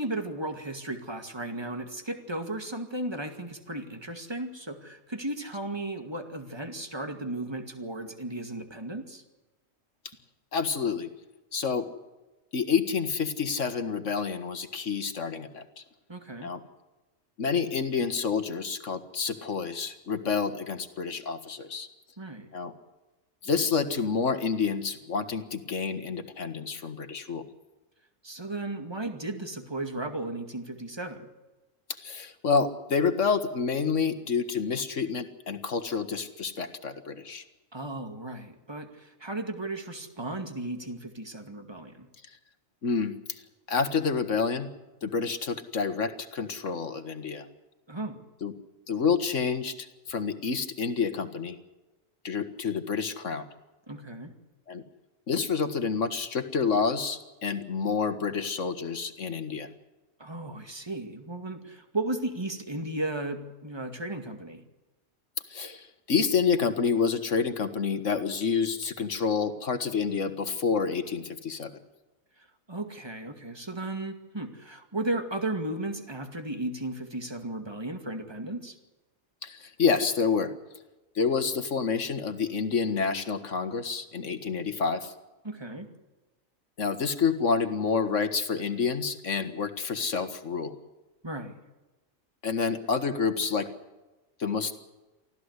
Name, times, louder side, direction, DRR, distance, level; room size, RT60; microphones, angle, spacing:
voice 1, 0.0-9.2 16.1-16.5 22.2-22.5 28.2-31.3 37.7-42.1 47.9-48.3 53.9-54.3 60.2-64.6 72.7-78.8 85.4-85.9 91.2-91.6, right 2 dB, 20° right, 6 dB, 2.2 m, -35 dB
voice 2, 10.5-11.1 11.5-11.9 12.5-15.8 16.4-16.6 17.4-21.9 22.5-22.7 23.4-27.5 32.0-37.4 42.8-43.4 43.7-44.7 45.0-47.5 48.4-48.5 48.9-51.6 52.2-53.4 54.7-54.8 55.3-59.7 65.5-71.7 79.4-80.5 81.2-85.1 86.8-90.8 92.4-93.7 94.4-94.7, left 5 dB, 65° left, 10 dB, 1.9 m, -28 dB
24.5 x 15.5 x 8.2 m, 1.1 s
omnidirectional pair, 1.4 m